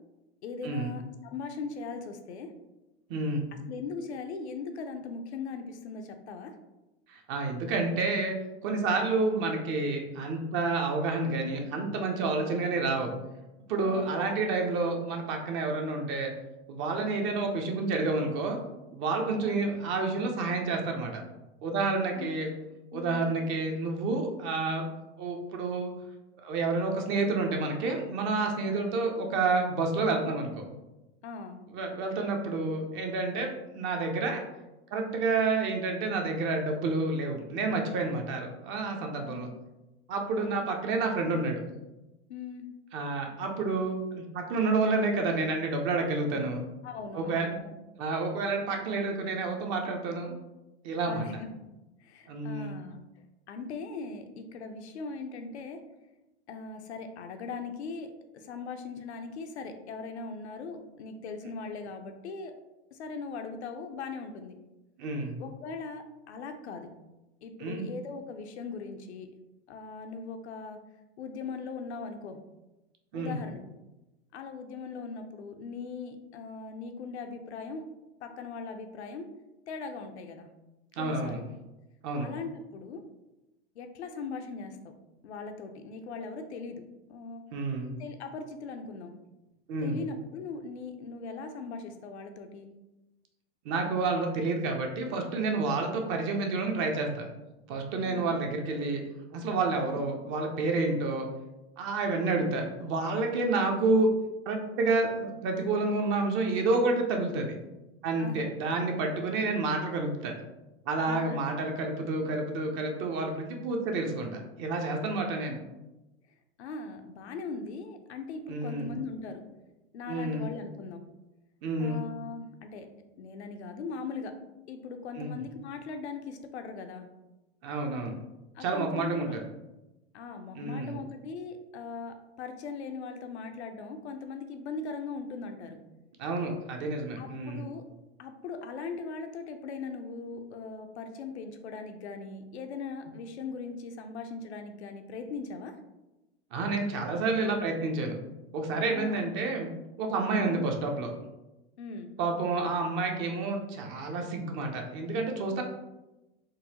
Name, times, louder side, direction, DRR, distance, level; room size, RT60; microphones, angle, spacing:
voice 1, 0.4-2.5 3.7-6.5 13.8-14.1 17.1-17.3 19.3-19.6 22.1-22.3 22.9-23.2 28.6-28.9 31.2-31.6 39.2-39.5 40.3-40.6 42.3-42.7 46.8-47.7 51.1-51.5 52.0-53.0 53.5-55.8 56.5-62.5 62.9-64.5 65.4-66.9 67.4-69.3 69.7-70.8 71.2-72.4 73.1-73.6 74.3-77.8 78.2-79.3 79.7-80.5 81.0-81.3 82.2-83.0 83.8-84.9 85.2-86.8 87.1-87.4 88.0-89.1 89.8-92.7 98.1-98.4 99.9-100.1 103.4-103.6 108.2-108.5 111.0-111.4 116.6-119.4 119.9-121.0 121.8-122.9 123.2-124.3 124.7-127.1 128.5-129.4 130.1-135.8 137.2-137.8 138.2-145.7 148.9-149.3 150.3-150.7 151.8-152.1, left 4 dB, 75° left, 6 dB, 0.5 m, -40 dB
voice 2, 3.1-3.4 7.1-8.4 8.6-13.1 13.7-16.3 16.7-18.6 18.9-21.2 21.6-22.5 22.9-24.9 25.2-25.9 26.4-30.7 31.7-34.4 34.9-39.5 40.1-41.6 42.9-46.6 47.1-47.5 48.0-50.3 50.8-51.2 52.3-52.7 65.0-65.4 67.6-67.9 73.1-73.4 81.0-81.4 82.0-82.3 87.5-87.9 89.7-90.0 93.6-97.3 97.7-99.0 99.3-101.3 101.8-104.1 104.5-107.5 108.0-110.3 110.9-115.6 118.5-119.0 120.1-120.5 121.6-122.0 125.2-125.4 127.6-128.1 128.6-129.4 130.5-130.9 136.2-137.6 146.5-148.2 148.5-149.7 150.0-151.1 152.2-155.6, right 3 dB, 35° right, 3 dB, 0.6 m, -29 dB
3.8 x 2.1 x 2.8 m, 0.99 s
hypercardioid pair, 110°, 33 cm